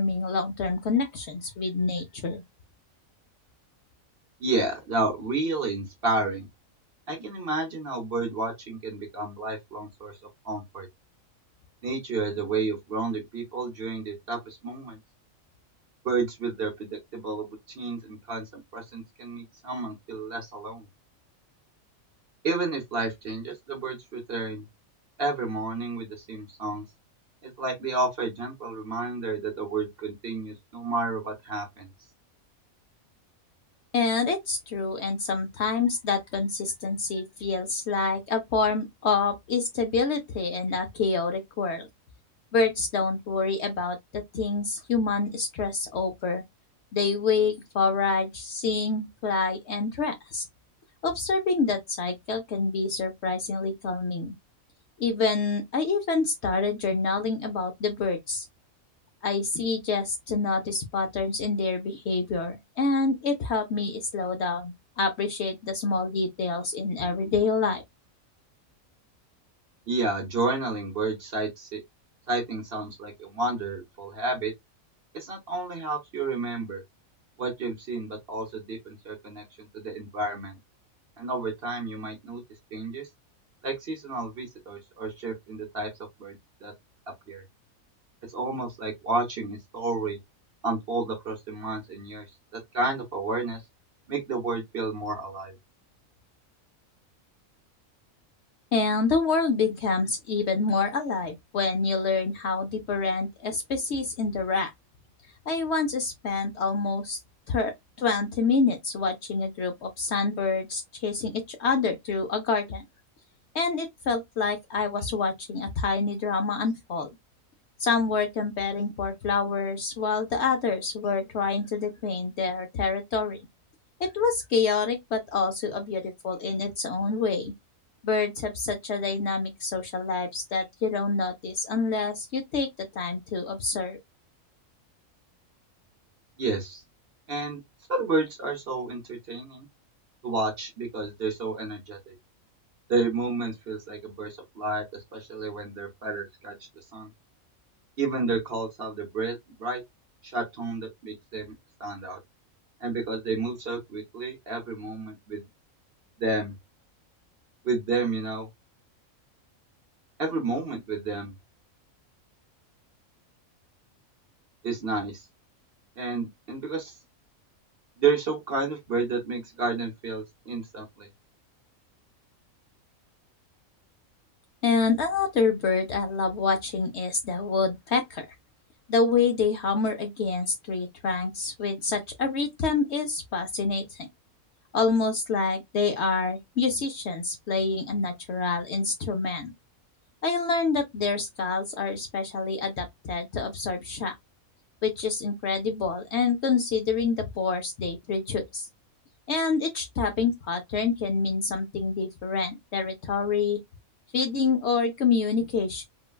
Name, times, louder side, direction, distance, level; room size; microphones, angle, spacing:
voice 1, 0.0-2.4 33.9-41.9 42.5-46.4 46.9-50.4 51.0-54.3 55.0-58.5 59.2-67.8 98.7-104.7 105.5-107.2 107.5-107.7 108.0-112.8 113.5-117.1 117.8-123.4 124.0-127.5 128.0-134.0 174.6-178.3 178.9-184.1 184.7-189.5 190.2-194.1 194.8-198.7 199.3-203.6 204.1-205.8, left 4 dB, 65° left, 0.7 m, -27 dB
voice 2, 4.4-6.5 7.1-10.2 10.4-10.9 11.8-15.0 16.0-17.5 17.7-20.8 22.4-24.6 25.2-26.8 27.4-31.9 69.9-71.8 72.3-74.5 75.1-76.8 77.4-80.6 81.2-82.4 82.7-83.1 83.6-85.9 86.2-86.7 87.3-87.4 88.3-90.2 90.6-92.2 92.5-93.6 94.1-95.5 136.4-136.8 137.3-137.6 137.9-139.7 140.2-142.2 142.9-146.5 146.9-147.1 148.0-149.8 150.2-151.5 151.8-152.2 152.8-155.4 156.2-156.5 157.6-158.5 160.2-161.3 164.6-165.3 166.0-167.0 168.0-171.1, right 3 dB, 50° right, 0.9 m, -31 dB
3.7 x 2.1 x 2.2 m
omnidirectional pair, 1.5 m